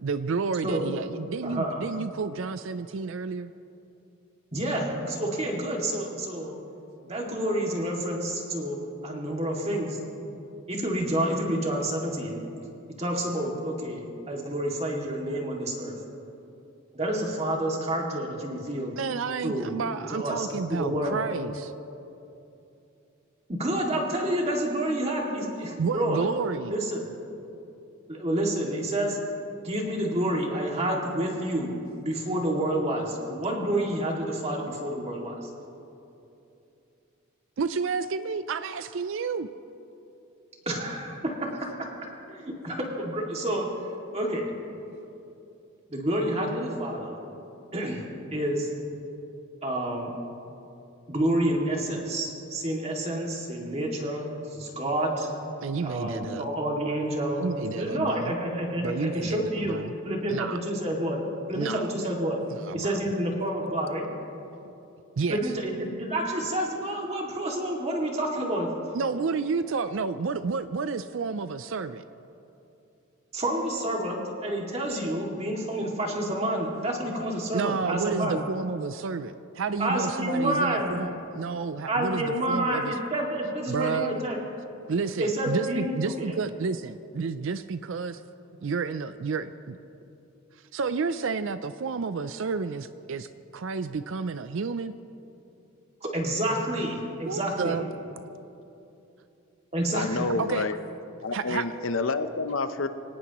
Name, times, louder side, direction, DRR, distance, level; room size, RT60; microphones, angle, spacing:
voice 1, 0.0-3.5 19.0-21.7 25.8-26.8 37.6-39.5 55.6-56.4 57.4-58.3 58.8-59.9 60.3-60.6 61.5-61.9 62.5-63.1 65.2-65.4 68.9-72.0 77.5-83.0 83.7-84.3 84.9-88.2 88.6-89.8 90.7-94.9 97.3-97.9 100.4-100.7 101.3-101.6, right 5 dB, 60° right, 12 dB, 0.4 m, -31 dB
voice 2, 1.4-1.8 4.5-6.5 7.0-10.0 10.7-12.4 13.0-16.0 16.9-19.0 19.4-19.7 20.1-21.2 23.5-27.1 28.1-29.2 29.6-31.7 32.1-35.5 40.7-41.7 42.3-43.7 44.1-44.5 45.9-47.2 47.7-48.0 48.3-48.7 49.6-50.1 51.1-55.3 55.8-61.2 61.5-62.4 62.7-64.0 65.3-68.7 73.3-78.5 79.8-81.0 81.9-84.4 85.2-86.4 96.0-97.8 99.7-100.3, right 1 dB, 30° right, -1 dB, 2.2 m, -29 dB
voice 3, 99.9-100.8 101.2-102.9, left 3 dB, 65° left, 9 dB, 0.7 m, -28 dB
25.0 x 18.0 x 3.0 m, 2.8 s
head